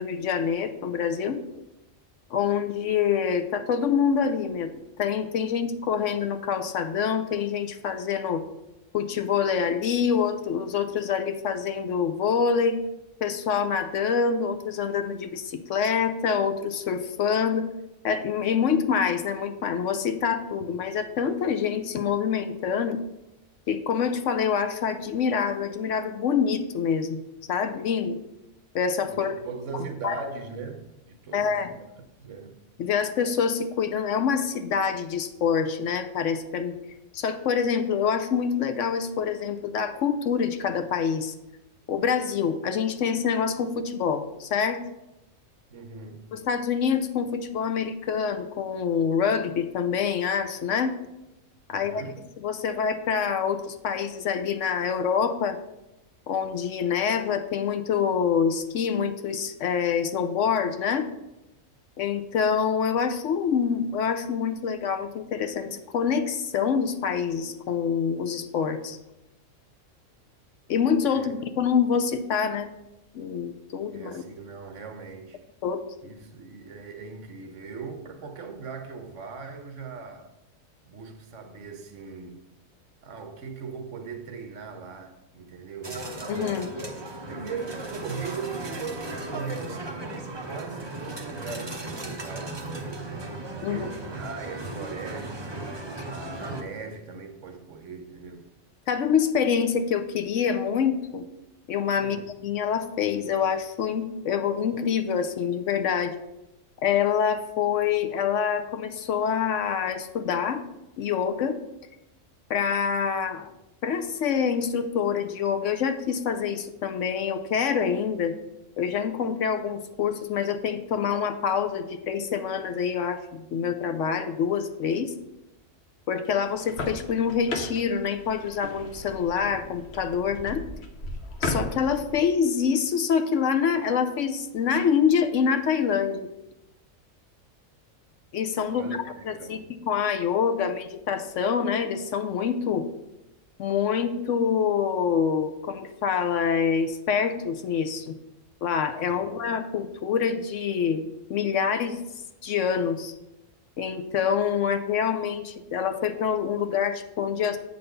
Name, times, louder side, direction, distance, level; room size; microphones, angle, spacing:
voice 1, 0.0-1.4 2.3-4.7 5.0-8.4 8.9-12.8 13.2-17.7 18.0-23.0 23.7-27.2 27.5-28.2 28.7-29.3 30.0-30.2 31.3-31.7 32.8-36.8 37.1-41.3 41.9-44.8 46.3-51.0 51.7-52.0 52.4-55.6 56.3-61.1 62.0-69.0 70.7-72.7 73.1-74.2 75.6-75.8 86.3-86.7 93.6-93.9 98.9-101.2 101.7-102.2 102.4-106.2 106.8-110.6 111.0-111.6 112.5-113.5 113.8-118.4 118.8-125.1 126.1-130.6 131.4-136.3 138.3-142.9 143.6-148.2 148.6-151.0 151.3-152.0 152.4-153.1 153.8-157.6, left 7 dB, 65° left, 0.9 m, -26 dB
voice 2, 29.1-32.6 45.7-46.4 51.7-52.2 71.1-71.3 73.9-75.4 76.0-80.3 80.9-82.4 83.0-86.0 87.3-93.3 93.7-95.6 96.0-98.5 102.0-102.3 138.7-139.7 149.1-149.4, right 5 dB, 65° right, 1.1 m, -39 dB
sound 1, 85.8-96.6, right 2 dB, 25° right, 0.8 m, -36 dB
sound 2, 126.5-132.2, left 2 dB, 50° left, 1.2 m, -36 dB
8.6 x 4.1 x 6.6 m
omnidirectional pair, 1.4 m